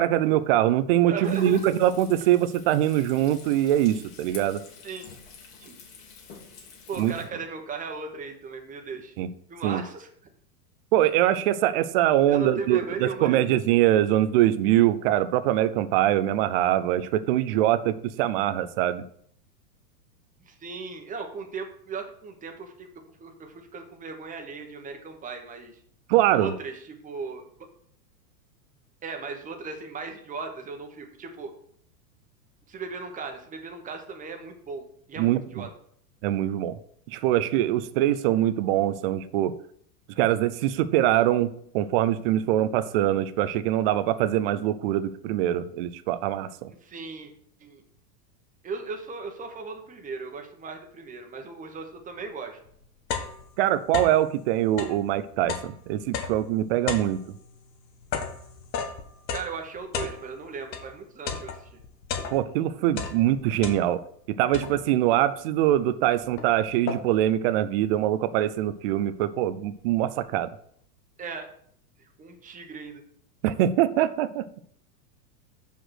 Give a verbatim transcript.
Cadê meu carro? Não tem motivo nenhum pra aquilo acontecer e você tá rindo junto e é isso, tá ligado? Sim. Pô, muito... cara, cadê meu carro é outra aí também, meu Deus. Sim, sim. Pô, eu acho que essa, essa onda de, das comédiazinhas dos anos dois mil, cara, o próprio American Pie, eu me amarrava. Tipo, é tão idiota que tu se amarra, sabe? Sim. Não, com o tempo, pior que com o tempo eu, fiquei, eu, eu fui ficando com vergonha alheia de American Pie, mas... Claro! Outras, tipo... É, mas outras, assim, mais idiotas eu não fico. Tipo, Se Beber Não Case. Se Beber Não Case também é muito bom. E é muito, muito idiota. É muito bom. Tipo, acho que os três são muito bons. São, tipo... Os caras se superaram conforme os filmes foram passando. Tipo, eu achei que não dava pra fazer mais loucura do que o primeiro. Eles, tipo, amassam. Sim. Eu, eu, sou, eu sou a favor do primeiro. Eu gosto mais do primeiro. Mas os outros eu também gosto. Cara, qual é o que tem o, o Mike Tyson? Esse, tipo, é o que me pega muito. Cara, eu achei o dois, mas eu não lembro. Faz muitos anos que eu assisti. Pô, aquilo foi muito genial. E tava, tipo assim, no ápice do, do Tyson tá cheio de polêmica na vida, o maluco aparecendo no filme. Foi, pô, uma sacada. É, um tigre ainda.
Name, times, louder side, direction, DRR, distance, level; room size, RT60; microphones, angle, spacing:
voice 1, 0.0-4.6 7.0-7.1 9.2-9.3 9.6-9.8 10.9-19.0 26.1-26.6 35.2-35.6 36.2-36.8 37.1-39.6 40.2-46.7 53.6-57.2 62.3-64.0 64.3-70.5 73.4-74.5, right 12 dB, 40° right, 12 dB, 0.4 m, -23 dB
voice 2, 1.1-1.7 4.8-5.0 5.6-5.8 6.9-9.1 9.5-10.1 12.3-13.6 20.5-22.9 23.2-25.8 26.3-27.4 29.0-31.5 32.7-35.7 46.8-47.3 47.6-47.8 48.6-52.6 59.3-61.7 71.2-71.5 72.2-73.0, right 4 dB, 15° right, 4 dB, 1.0 m, -37 dB
Frying (food), 1.2-7.3, left 5 dB, 50° left, 2.1 m, -48 dB
sound 1, 52.2-52.3 52.7-54.3 54.7-60.9 61.3-62.6 62.9-64.2 64.5-65.1 65.7-65.8 66.1-67.3, left 6 dB, 80° left, 1.5 m, -34 dB
5.9 x 5.1 x 6.3 m, 0.63 s
supercardioid pair, 135°, 50 cm